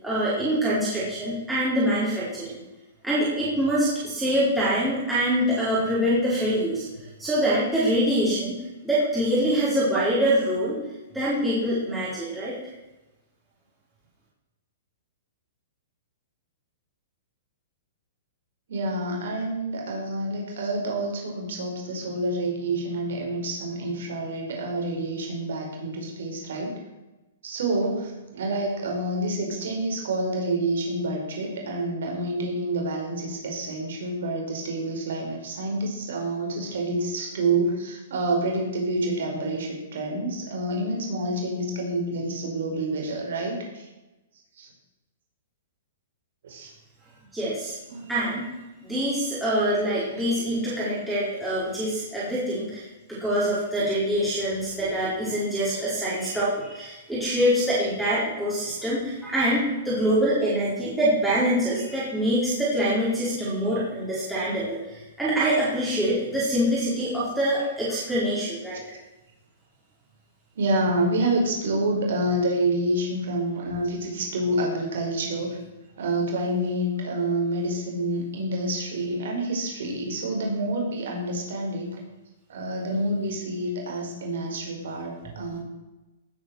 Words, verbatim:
uh, in construction and the manufacturing, and it must save time and uh, prevent the failures, so that the radiation that clearly has a wider role than people imagine, right? Yeah, and uh, like Earth also absorbs the solar radiation and emits some infrared uh, radiation back into space, right? So, uh, like uh, this exchange is called the radiation budget, and uh, maintaining the balance is essential for the stable climate. Scientists uh, also study this to uh, predict the future temperature trends. Uh, even small changes can influence the global weather, right? Yes, and these uh, like these interconnected, uh, which is everything, because of the radiations that are isn't just a science topic. It shapes the entire ecosystem and the global energy that balances that makes the climate system more understandable. And I appreciate the simplicity of the explanation, right? Yeah, we have explored uh, the radiation from uh, physics to agriculture, uh, climate, uh, medicine, industry, and history. So, the more we understand it, uh, the more we see it as a natural part. Uh,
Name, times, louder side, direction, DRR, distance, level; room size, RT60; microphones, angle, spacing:
voice 1, 0.0-2.6 3.0-8.6 8.8-10.8 11.1-12.5 47.3-47.8 48.1-48.4 48.8-68.8, equal, 5° right, -10 dB, 4.7 m, -25 dB
voice 2, 18.7-26.8 27.4-43.9 44.6-44.7 46.4-46.7 47.9-48.1 70.6-75.6 76.0-81.9 82.5-85.6, right 1 dB, 70° right, 1 dB, 5.1 m, -28 dB
18.0 x 8.9 x 6.5 m, 1.1 s
hypercardioid pair, 160°, 0 cm